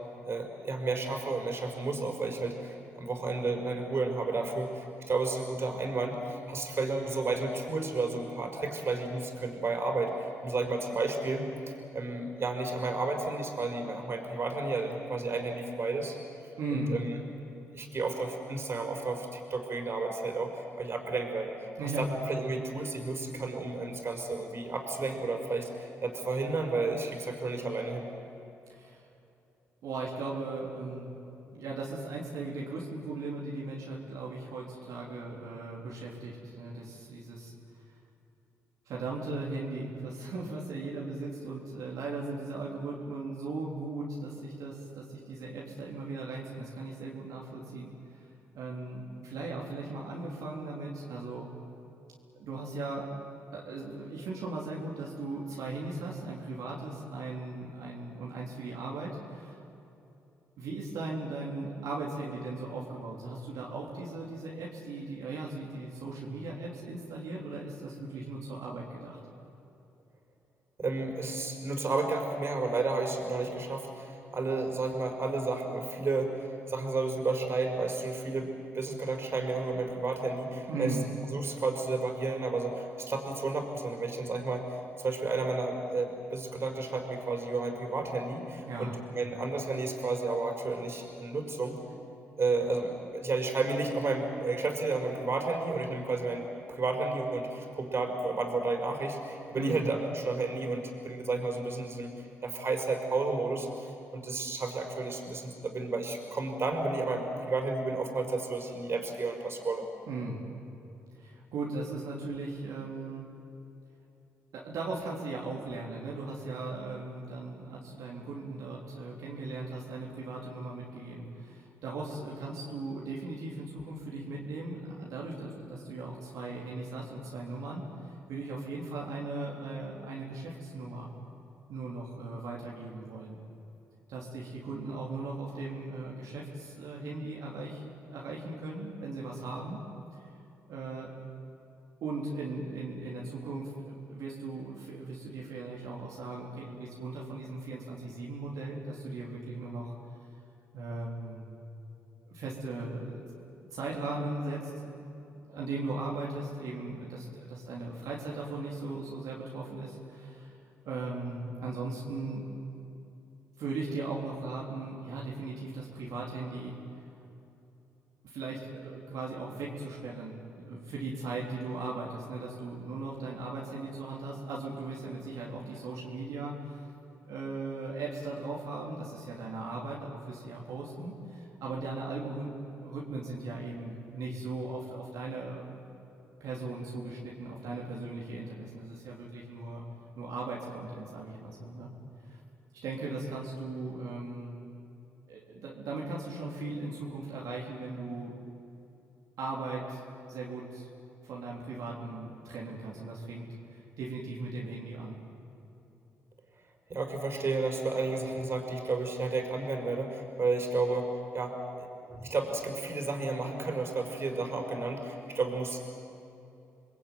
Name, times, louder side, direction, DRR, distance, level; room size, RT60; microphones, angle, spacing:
voice 1, 0.2-16.2 16.7-17.2 17.7-28.1 70.8-81.0 81.3-91.8 92.4-109.9 206.9-215.8, right 3 dB, 45° right, 4 dB, 5.2 m, -32 dB
voice 2, 16.6-17.0 21.8-22.0 28.7-29.1 29.8-31.1 31.5-37.5 38.9-48.3 48.5-51.5 52.3-53.1 53.5-59.6 60.6-69.2 80.7-81.1 88.7-89.0 99.5-99.9 110.1-110.4 111.2-113.3 114.5-131.1 131.7-133.4 134.1-139.8 140.2-140.3 140.7-141.1 142.0-149.9 150.7-151.5 152.3-154.9 155.5-160.6 160.9-162.5 163.6-167.0 168.2-176.9 177.3-185.7 186.4-189.8 190.2-191.9 192.3-192.4 192.8-194.5 195.3-198.3 199.4-200.0 200.3-200.9 201.2-205.2, right 3 dB, 80° right, -3 dB, 3.7 m, -38 dB
28.5 x 20.5 x 9.4 m, 2.8 s
supercardioid pair, 60°, 6 cm